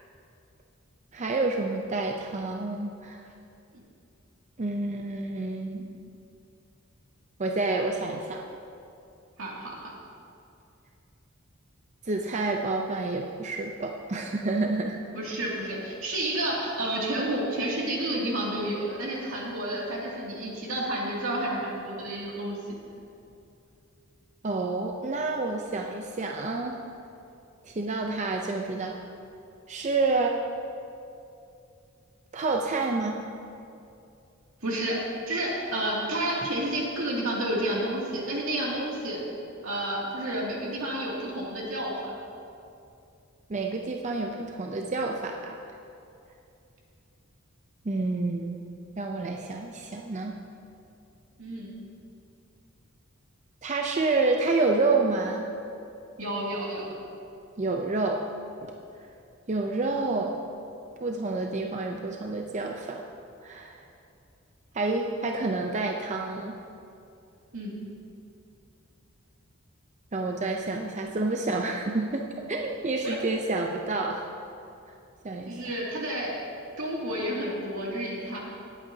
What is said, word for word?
还有什么代汤？嗯，我再我想一想，好好好，紫菜包饭也不是吧？不是不是，是一个呃全国全世界各个地方都有的，但是韩国的它就是你一提到它你就知道它是韩国的那种东西。哦，那我想一想啊，提到它就知道是泡菜吗？不是，就是呃，它全世界各个地方都有这样东西，但是那样东西呃，就是每个地方有不同的叫法。每个地方有不同的叫法。嗯，让我来想一想呢。嗯，它是它有肉吗？有有有。有肉，有肉，不同的地方有不同的叫法，还还可能带汤。嗯，让我再想一下，怎么想？一时间想不到。想一想，就是它在中国也很多，就是它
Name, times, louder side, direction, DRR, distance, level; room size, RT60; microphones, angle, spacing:
voice 1, 1.1-3.2 4.6-5.8 7.4-8.4 12.1-15.0 24.4-26.8 27.6-29.1 29.7-30.4 32.3-33.2 43.5-45.6 47.8-50.4 53.6-55.5 57.6-58.2 58.6-58.7 59.5-60.5 61.0-63.0 63.4-63.8 64.7-66.6 70.1-74.3 75.2-75.6, right 3 dB, 35° right, 2 dB, 0.5 m, -29 dB
voice 2, 9.4-9.8 15.1-22.6 34.6-39.2 39.6-42.1 51.4-51.7 56.2-56.9 67.5-67.8 73.0-73.2 75.5-76.3 76.8-78.4, right 1 dB, 80° right, -4 dB, 2.4 m, -30 dB
18.5 x 8.4 x 2.8 m, 2.6 s
head